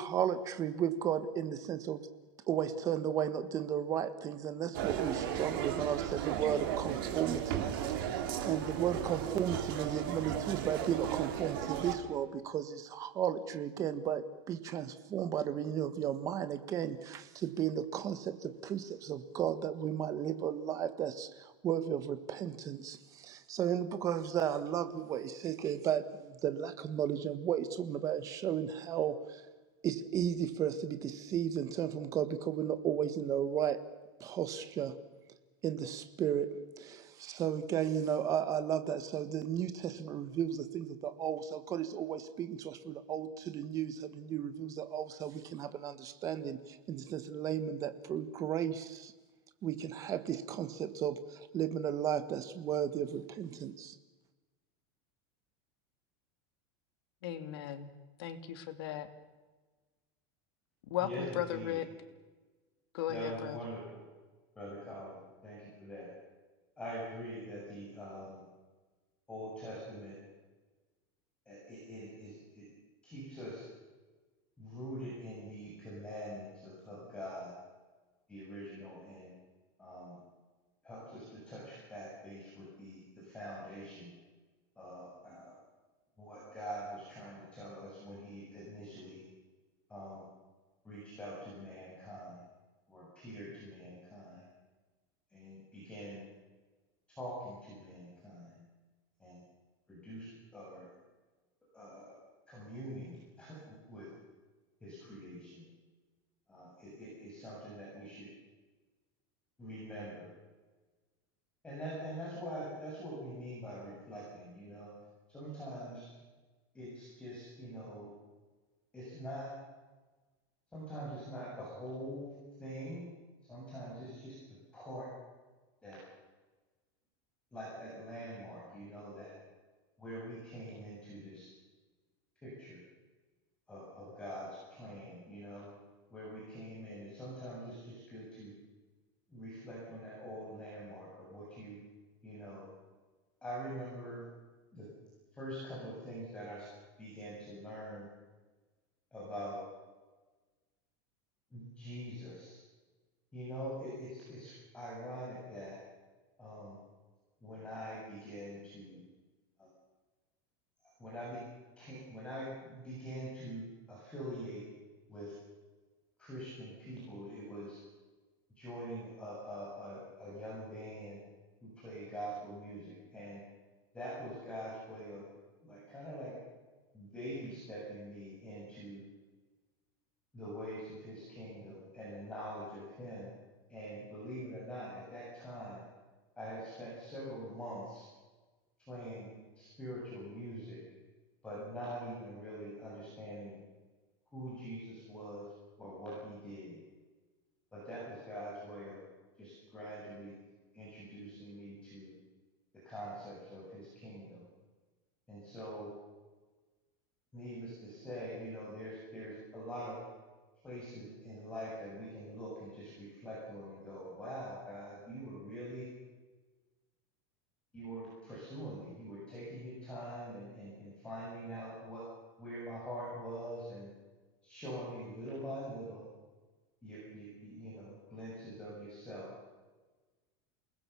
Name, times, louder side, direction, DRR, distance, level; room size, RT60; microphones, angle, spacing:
voice 1, 0.0-2.1 2.5-29.4 29.8-33.8 34.2-35.0 35.6-49.1 49.6-54.0, right 9 dB, 25° right, 11 dB, 1.5 m, -34 dB
sound 1, 4.7-12.0, right 9 dB, 65° right, 3.2 m, -35 dB
voice 2, 57.2-57.9 58.2-59.1 60.9-61.9 62.9-63.6, left 11 dB, 75° left, 9 dB, 2.5 m, -36 dB
voice 3, 61.0-61.8 63.1-64.0 64.6-65.2 65.4-66.1 66.8-68.4 69.3-70.2 71.5-72.3 72.6-72.7 73.0-73.6 74.6-77.5 78.3-79.3 79.8-80.2 80.8-83.0 83.3-84.1 84.8-85.5 86.2-89.2 89.9-90.2 90.8-92.4 92.9-94.4 95.3-96.2 97.2-98.6 99.2-99.4 99.9-100.9 101.7-102.1 102.5-104.1 104.8-105.6 106.5-108.3 109.6-110.2 111.6-114.9 115.3-116.1 116.7-118.1 118.9-119.5 120.7-122.3 122.6-123.1 123.5-124.4 124.7-125.1 125.8-126.0 127.5-129.3 130.0-131.5 132.4-132.8 133.7-135.7 136.1-138.5 139.3-141.8 142.2-142.7 143.4-144.2 144.7-144.9 145.4-146.7 147.0-148.1 149.1-149.6 151.5-152.6 153.3-155.8 156.4-156.8 157.4-159.0 161.0-161.4 161.8-164.6 165.1-165.3 166.2-167.8 168.6-171.2 171.6-173.4 173.9-175.2 175.7-176.3 176.9-179.0 180.3-183.3 183.7-185.8 186.4-188.0 188.9-190.8 191.4-193.6 194.3-195.4 195.8-196.8 197.7-199.0 199.4-200.3 200.7-202.1 202.8-204.4 205.3-205.9 207.3-210.0 210.6-215.9 217.7-222.0 222.4-223.9 224.4-226.0 226.8-229.3, equal, 10° left, -6 dB, 7.6 m, -44 dB
28.5 x 20.0 x 7.1 m, 1.3 s
supercardioid pair, 170°, 13 cm